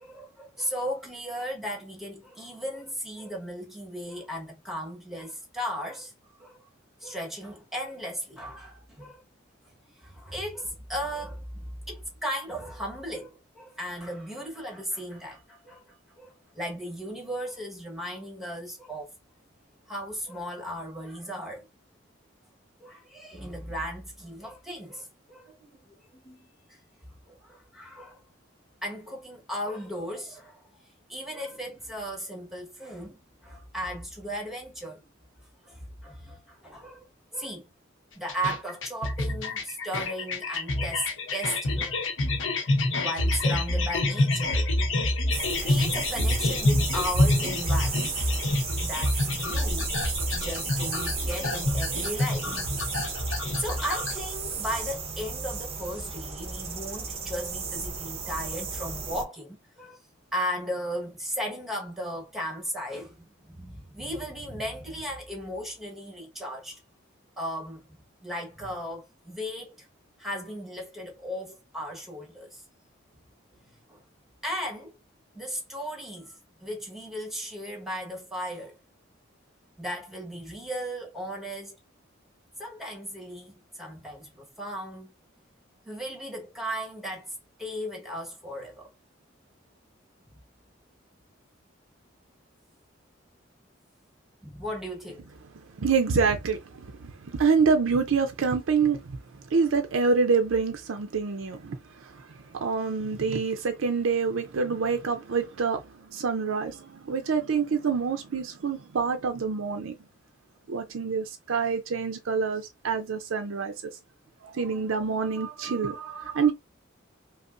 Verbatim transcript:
So clear that we can even see the Milky Way and the countless stars stretching endlessly. It's uh, it's kind of humbling and beautiful at the same time. Like the universe is reminding us of how small our worries are in the grand scheme of things. And cooking outdoors, even if it's a simple food, adds to the adventure. See, the act of chopping, stirring, and test- testing while surrounded by nature creates a connection with our environment that you just don't get in everyday life. So I think by the end of the first day, we won't just be physically tired from walking and uh, setting up the campsite. We will be mentally and emotionally recharged. Um, like a weight has been lifted off our shoulders. And the stories which we will share by the fire that will be real, honest, sometimes silly, sometimes profound, will be the kind that stay with us forever. What do you think? Exactly. And the beauty of camping is that every day brings something new. On the second day, we could wake up with the sunrise, which I think is the most peaceful part of the morning. Watching the sky change colors as the sun rises, feeling the morning chill, and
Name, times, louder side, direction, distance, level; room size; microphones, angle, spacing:
voice 1, 0.0-6.1 6.4-6.6 7.0-9.2 9.6-19.1 19.9-21.7 22.8-26.8 27.3-28.2 28.8-35.0 35.6-37.1 37.3-37.7 38.1-42.0 43.0-45.2 45.6-48.2 48.8-49.9 50.3-52.9 53.3-60.1 60.3-66.8 67.4-69.9 70.2-72.6 73.9-74.0 74.4-74.9 75.3-78.8 79.8-81.8 82.6-85.1 85.8-88.9 94.4-95.3, equal, ahead, 1.2 m, -36 dB
sound 1, 38.3-54.2, left 1 dB, 70° left, 0.8 m, -27 dB
sound 2, 45.3-59.2, right 4 dB, 30° right, 0.6 m, -34 dB
voice 2, 95.6-110.0 110.7-113.7 114.4-116.5, right 5 dB, 80° right, 0.5 m, -27 dB
5.2 x 2.0 x 2.5 m
head